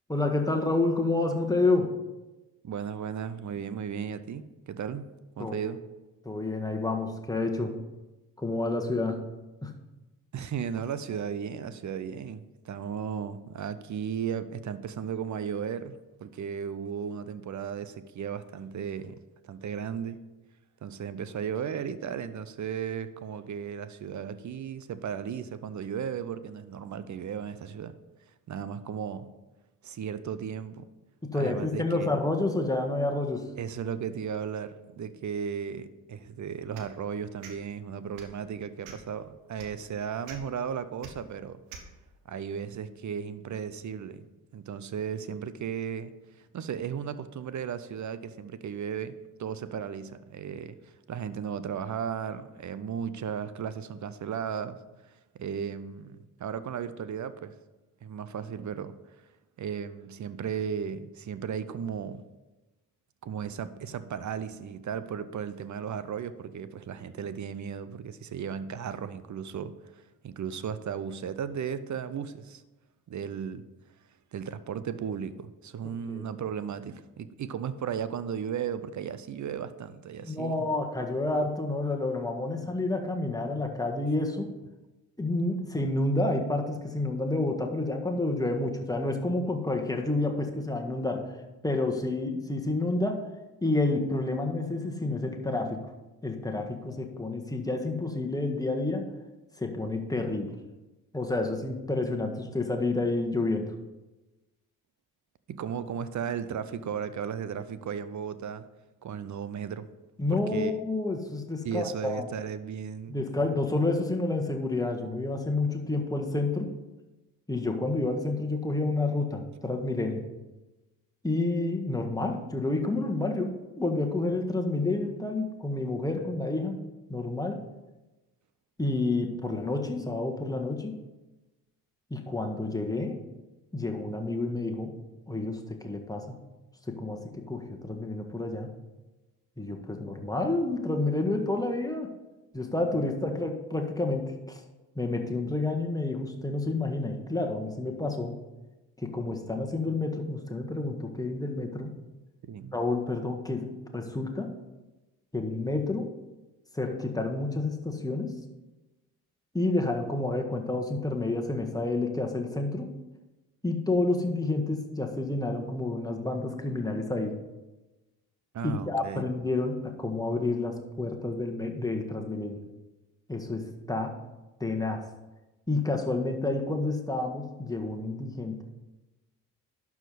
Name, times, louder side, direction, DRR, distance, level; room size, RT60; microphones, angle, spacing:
voice 1, 0.1-1.9 5.4-5.7 6.2-7.8 8.4-9.2 9.6-9.7 31.2-33.4 76.1-76.3 80.2-84.5 85.2-91.2 91.6-93.3 93.6-95.8 96.2-99.1 99.6-100.5 101.1-103.7 110.2-112.3 113.1-116.7 117.5-120.2 121.2-126.8 127.1-127.6 128.8-131.0 132.1-133.2 133.7-134.9 135.3-136.3 136.9-138.7 139.6-142.1 142.5-144.6 144.9-148.3 149.0-152.0 152.7-154.5 155.3-156.1 156.7-158.3 159.5-162.9 163.6-167.4 168.6-172.6 173.3-174.1 174.6-175.0 175.7-178.6, left 2 dB, 10° left, 2 dB, 1.6 m, -29 dB
voice 2, 2.6-5.8 10.3-19.2 19.4-20.2 20.8-28.0 28.5-29.3 29.8-30.9 31.3-32.2 33.6-41.6 42.3-44.2 44.5-46.1 46.4-49.1 49.4-50.8 51.1-54.8 55.0-57.5 58.0-58.9 59.6-62.2 63.2-72.6 73.1-73.6 74.3-80.7 105.5-108.6 109.0-109.9 110.3-110.7 111.6-113.5 152.4-152.7 168.5-169.3, right 7 dB, 40° right, 14 dB, 0.7 m, -35 dB
sound 1, 36.7-36.9 37.4-37.6 38.1-38.4 38.8-39.1 39.6-39.7 40.2-40.4 41.0-41.1 41.7-41.9, right 7 dB, 75° right, 1.1 m, -44 dB
11.5 x 4.8 x 5.2 m, 1.1 s
hypercardioid pair, 40°, 47 cm